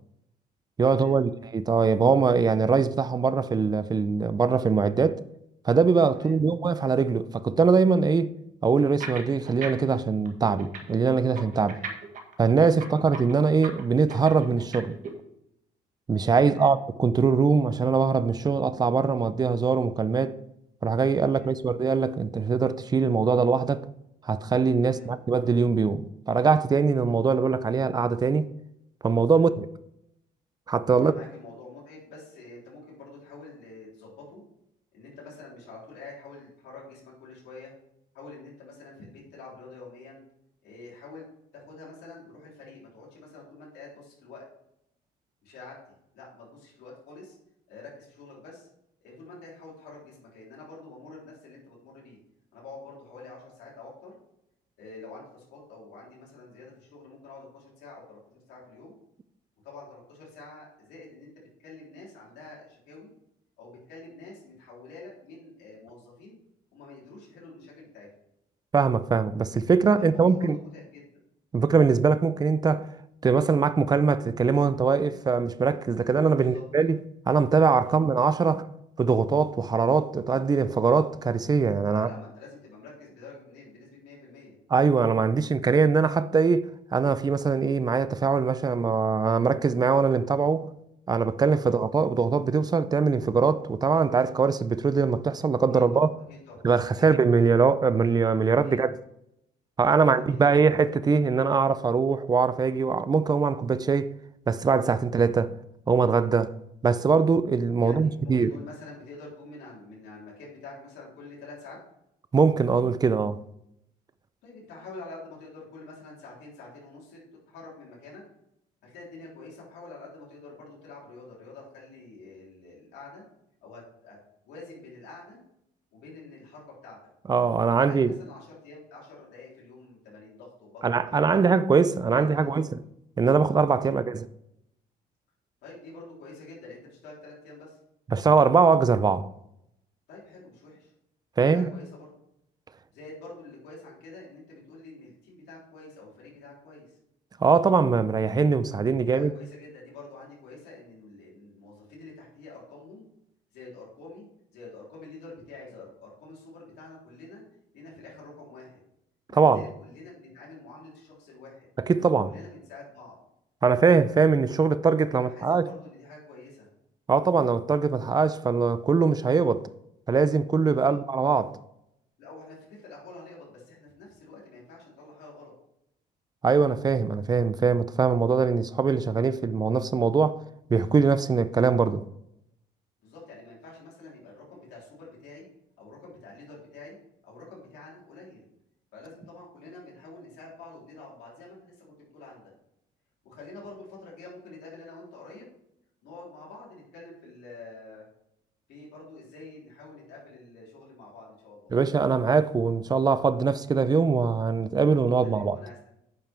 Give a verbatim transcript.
يقعد هو اللي- طيب هو ما- يعني الرئيس بتاعهم بره في ال... في ال... بره في المعدات. فده بيبقى طول اليوم واقف على رجله. فكنت انا دايما ايه اقول لرئيس الورديه خلينا انا كده عشان تعبي، خلينا انا كده عشان تعبي. فالناس افتكرت ان انا ايه بنتهرب من الشغل. مش عايز اقعد في الكنترول روم عشان انا بهرب من الشغل، اطلع بره مقضيها هزار ومكالمات. راح جاي قال لك رئيس الورديه قال لك انت مش هتقدر تشيل الموضوع ده لوحدك، هتخلي الناس معاك تبدل يوم بيوم. فرجعت تاني للموضوع اللي بقول لك عليها، القعده تاني. فالموضوع متعب حتى انا والله. معاك، الموضوع متعب، بس انت ممكن برضو تحاول آه، تظبطه. ان انت مثلا مش على طول قاعد، حاول تحرك جسمك كل شويه. حاول ان انت مثلا في البيت تلعب رياضه يوميا. إيه، حاول تاخدها مثلا بروح الفريق. ما تقعدش مثلا طول ما انت قاعد بص في الوقت، مش هيعدي. لا، ما تبصش في الوقت خالص. آه، ركز في شغلك بس. آه، طول ما انت قاعد حاول تحرك جسمك، لان انا برضو بمر بنفس اللي انت بتمر بيه. انا بقعد برضو حوالي عشر ساعات او اكتر. آه، لو عندي تاسكات او عندي مثلا زياده في الشغل، ممكن اقعد اتناشر ساعه او تلتاشر ساعه في اليوم. وطبعا تلتاشر ساعة زائد ان انت بتكلم ناس عندها شكاوي، او بتكلم ناس متحولة لك من آه، موظفين هم ما يقدروش يحلوا المشاكل بتاعتهم. فاهمك فاهمك بس الفكره انت فالموضوع برضو ممكن، متعب جدا. الفكره بالنسبه لك ممكن انت تبقى مثلا معاك مكالمه تتكلمها وانت واقف مش مركز. لكن انا أنا بالنسبه بالظبط. لي انا متابع ارقام من عشرة في ضغوطات وحرارات تؤدي لانفجارات كارثيه يعني لا، ما انا. انت لازم تبقى مركز بدرجة منين بنسبة مية في المية. ايوه انا ما عنديش امكانيه ان انا حتى ايه، انا في مثلا ايه معايا تفاعل ماشي ما- انا مركز معاه وانا اللي متابعه. انا بتكلم في ضغطات، ضغوطات بتوصل تعمل انفجارات. وطبعا انت عارف كوارث البترول دي لما بتحصل لا قدر اكيد طبعا، الله اكيد طبعا. تبقى الخسائر بالمليارات، مليارات اكيد. بجد. انا ما عنديش اكيد. بقى ايه حته ايه ان انا اعرف اروح واعرف اجي وأع- ممكن اقوم اعمل كوبايه شاي بس بعد ساعتين ثلاثه، اقوم اتغدى. بس برضو الموضوع مش يعني ممكن نقول كتير. مثلا بتقدر تقوم من عن من على المكان بتاعك مثلا كل ثلاث ساعات. ممكن اه نقول كده اه. طيب انت حاول على قد ما تقدر كل مثلا ساعتين ساعتين ونص تتحرك من مكانك. هتلاقي الدنيا كويسه. وحاول على قد ما تقدر برضو تلعب رياضه. الرياضه هتخلي ال- القعده، او هت- هتوازن بين القعده وبين ان الحركه بتاعتك. اه انا يعني عندي، مثلا عشر ايام عشر دقائق في اليوم تمارين ضغط وبطن انا انا وكده. عندي حاجه كويسه، انا عندي حاجه هتظبط. كويسه ان انا باخد اربع ايام اجازه. طيب دي برضو كويسه جدا، لان انت بتشتغل ثلاث ايام بس. بشتغل اربعه واجز اربعه. طيب حلو، مش وحش. دي حاجه فاهم. كويسه برضو. زائد برضو اللي كويس عن كده ان انت بتقول لي ان التيم بتاعك كويس او الفريق بتاعك كويس. اه طبعا مريحيني ومساعديني دي حاجه جامد. كويسه جدا. دي برضو عندي كويسه ان ال- إن الموظفين اللي تحتيه ارقامهم زائد ارقامي زائد ارقام الليدر بتاعي زائد ارقام السوبر بتاعنا كلنا، لينا في الاخر رقم واحد. فلذلك طبعا. كلنا بنتعامل معامله الشخص الواحد. اكيد طبعا. كلنا بنساعد بعض. انا فاهم فاهم ان الشغل التارجت لو ما فانا حاسس اتحققش. برضو ان دي حاجه كويسه. اه طبعا لو التارجت ما اتحققش فكله مش هيقبض. فلازم كله يبقى قلب بالظبط. على بعض. لا، واحنا في مثل الاحوال هنقبض، بس احنا في نفس الوقت ما ينفعش نطلع حاجه غلط. ايوه انا فاهم انا فاهم فاهم متفاهم الموضوع ده لان اصحابي اللي شغالين في المو... نفس الموضوع بيحكوا لي نفس الكلام برضو. بالظبط. يعني ما ينفعش مثلا يبقى الرقم بتاع السوبر بتاعي او الرقم بتاع الليدر بتاعي او الرقم بتاعنا قليل. فلازم طبعا كلنا بنحاول نساعد بعض وبندعم بعض زي ما انت لسه كنت بتقول عندك. وخلينا برضو الفترة الجاية ممكن نتقابل انا وانت قريب، نقعد مع بعض نتكلم في ال في برضو ازاي نحاول نتقبل الشغل مع بعض ان شاء الله. يا باشا انا معاك وان شاء الله افضي نفسي كده في يوم وهنتقابل ونقعد مع حبيبي، بعض. وانا هست...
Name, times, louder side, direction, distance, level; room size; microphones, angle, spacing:
voice 1, 0.8-5.2 5.6-8.3 8.6-11.8 12.4-15.0 16.1-20.4 20.8-23.8 24.2-28.5 29.0-29.7 30.7-31.1 68.7-70.6 71.5-72.9 73.2-77.0 77.3-78.6 79.0-82.1 84.7-90.7 91.1-96.1 96.6-99.0 99.8-104.1 104.5-105.5 105.9-106.5 106.8-108.5 112.3-113.4 127.3-128.1 130.8-132.7 133.2-134.3 138.1-139.3 141.4-141.7 147.4-149.3 159.3-159.6 161.9-162.3 163.6-165.7 167.1-169.7 170.1-171.5 176.4-180.4 180.7-182.0 201.7-205.6, right 5 dB, 25° right, 0.5 m, -22 dB
sound 1, 8.8-10.0 10.3-15.1, right 5 dB, 50° right, 1.8 m, -37 dB
voice 2, 16.4-16.7 21.3-21.6 24.8-25.1 29.3-29.5 30.9-34.4 34.9-37.7 38.1-40.2 40.6-41.3 41.5-44.5 45.4-45.8 46.1-47.4 47.7-48.7 49.0-52.2 52.5-54.2 54.8-58.2 58.5-59.0 59.6-63.1 63.6-66.4 66.7-68.1 70.0-71.2 76.3-76.6 77.8-78.0 81.9-84.6 91.6-91.8 95.7-96.7 96.9-97.1 98.6-98.8 100.0-101.0 107.7-111.8 114.4-117.2 117.5-118.2 118.8-123.2 123.6-124.2 124.5-125.4 125.9-127.0 127.7-131.4 132.2-132.6 133.8-134.0 135.6-137.8 140.1-140.9 141.4-142.1 142.9-147.0 148.9-153.1 153.5-154.3 154.5-157.4 157.7-158.8 159.3-161.7 162.2-163.2 165.1-166.7 170.7-171.0 172.2-175.5 183.0-185.5 185.8-187.0 187.2-188.5 188.9-192.5 193.2-195.5 196.0-198.0 198.7-201.7 205.2-205.9, left 3 dB, 80° left, 3.5 m, -47 dB
9.1 x 5.5 x 4.4 m
cardioid pair, 110°, 17 cm